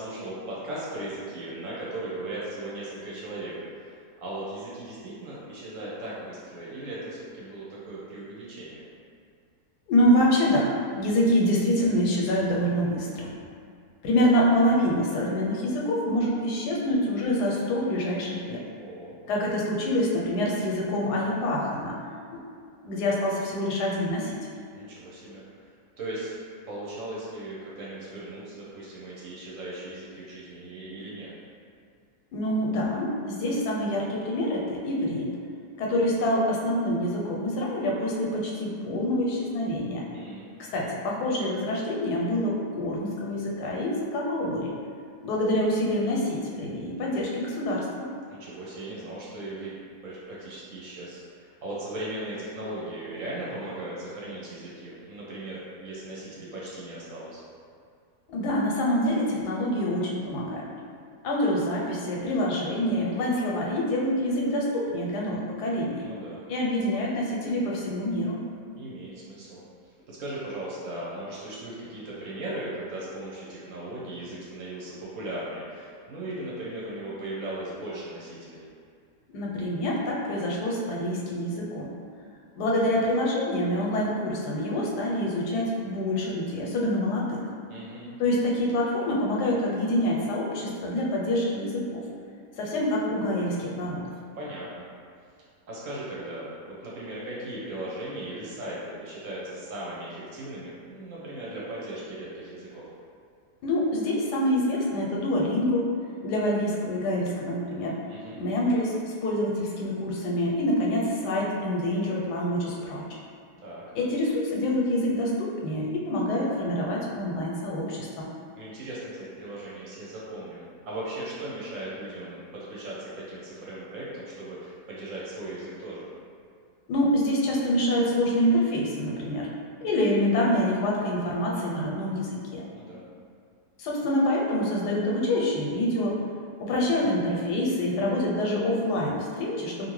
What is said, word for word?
слушал подкаст про языки, на который говорят всего несколько человек. А вот языки действительно исчезают так быстро, или это все-таки было такое преувеличение? Ну, вообще да, языки действительно исчезают довольно быстро. Примерно половина современных языков может исчезнуть уже за сто ближайших лет. О, Как это случилось, например, с языком Аяпахана, где остался всего лишь один носитель. ничего себе. То есть, получалось ли когда-нибудь вернуться, допустим, эти исчезающие языки в жизни и- или нет? Ну да, здесь самый яркий пример — это иврит, который стал основным языком Израиля после почти полного исчезновения. М, Кстати, похожее возрождение было у корнского языка и языка маори, благодаря усилиям носителей и поддержке государства. Ничего себе, я не знал, что иврит пр- практически исчез. А вот современные технологии реально помогают сохранить языки? Например, если носителей почти не осталось. Да, на самом деле технологии очень помогают. Аудиозаписи, приложения, онлайн-словари делают язык доступнее для новых поколений Ну да. и объединяют носителей по всему миру. Имеет смысл. Подскажи, пожалуйста, а может существуют какие-то примеры, когда с помощью технологий язык становился популярнее? Ну или, например, у него появлялось больше носителей? Например, так произошло с английским языком. Благодаря приложениям и онлайн-курсам его стали изучать больше людей, особенно молодых. Угу. То есть такие платформы помогают объединять сообщества для поддержки языков, совсем как у гаэльских народов. Понятно. А скажи тогда, вот, например, какие приложения или сайты считаются самыми эффективными, ну, например, для поддержки редких языков? Ну, здесь самое известное — это Duolingo для валийского и гаэльского, например, Угу. Membris с пользовательскими курсами и, наконец, сайт Endangered Languages Project. Так, Эти ресурсы делают язык доступнее и помогают формировать онлайн-сообщества. ну интересно, кстати, приложение, все запомню. А вообще, что мешает людям подключаться к таким цифровым проектам, чтобы поддержать свой язык тоже? Ну, здесь часто мешают сложные интерфейсы, например, или элементарная нехватка информации на родном языке. Ну да. Собственно, поэтому создают обучающие видео, упрощают интерфейсы и проводят даже оффлайн встречи, чтобы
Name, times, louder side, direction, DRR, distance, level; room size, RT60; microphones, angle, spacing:
voice 1, 0.0-8.9 18.7-19.2 24.7-25.7 26.0-26.4 26.7-31.3 40.1-40.5 48.3-49.7 50.0-57.4 66.0-66.4 68.7-69.6 70.1-78.6 87.7-88.1 94.3-94.9 95.7-102.9 108.1-108.4 113.6-113.8 118.6-126.1 132.7-133.0, right 1 dB, 65° right, -6 dB, 0.9 m, -38 dB
voice 2, 9.9-13.3 14.0-18.6 19.3-22.0 22.8-24.4 32.3-35.3 35.8-40.1 40.7-44.7 45.2-48.0 58.3-60.7 61.2-66.0 66.5-68.4 79.3-81.9 82.6-87.5 88.2-92.0 92.6-94.1 103.6-105.9 106.2-108.0 108.4-113.2 113.9-118.3 126.9-129.5 129.8-132.6 133.8-136.2 136.6-139.9, left 1 dB, 90° left, -3 dB, 1.2 m, -26 dB
2.6 x 2.5 x 3.1 m, 2.3 s
omnidirectional pair, 1.7 m